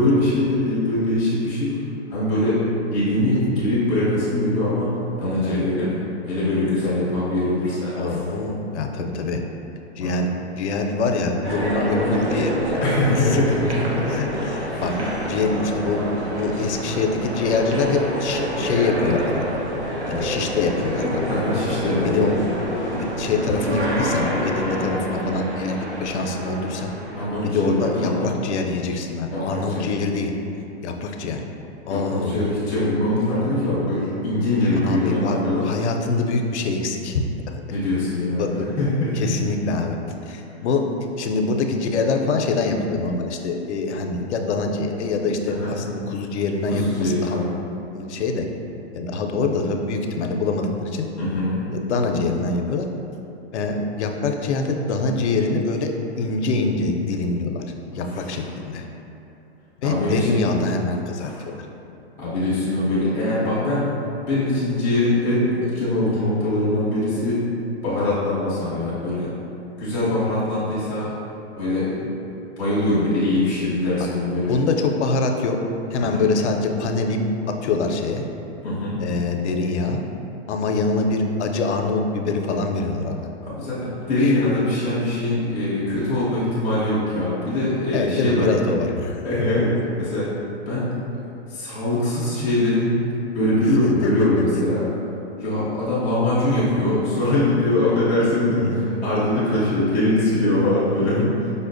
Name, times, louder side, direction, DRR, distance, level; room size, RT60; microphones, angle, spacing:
voice 1, 0.0-1.8 2.1-2.6 2.9-4.9 5.2-6.0 6.2-8.3 10.0-10.2 12.8-13.7 14.0-14.1 14.4-14.9 21.3-22.4 27.1-28.4 29.3-29.9 31.9-35.7 37.7-39.4 45.5-45.7 46.7-47.5 51.2-51.6 58.0-58.3 59.8-60.4 61.2-61.4 62.2-63.9 64.3-67.4 67.8-69.3 69.8-71.1 71.6-71.9 72.6-74.6 76.0-76.3 78.6-79.0 83.4-88.5 89.2-90.3 90.7-90.9 91.5-93.0 93.3-94.9 95.4-101.2, left 1 dB, 10° left, -10 dB, 0.3 m, -22 dB
voice 2, 8.0-9.4 10.0-10.3 10.6-12.8 13.3-13.4 14.1-14.9 15.3-16.0 16.3-19.4 20.1-21.2 22.0-22.3 22.9-26.9 27.4-30.3 30.8-31.4 31.9-32.4 34.8-37.2 37.5-37.6 38.4-38.7 39.2-40.0 40.3-40.8 41.2-47.4 47.9-48.5 48.9-51.1 51.7-52.9 53.5-57.6 57.9-58.9 59.8-61.6 72.0-72.1 74.0-74.1 74.5-75.6 75.9-77.2 77.6-78.2 79.0-80.0 80.5-83.1 84.2-84.4 87.9-89.2 98.6-98.9 101.0-101.3, left 3 dB, 85° left, 3 dB, 0.5 m, -24 dB
sound 1, 11.4-28.0, equal, 90° right, 0.9 m, -27 dB
5.2 x 2.1 x 2.5 m, 2.8 s
hypercardioid pair, 150°, 34 cm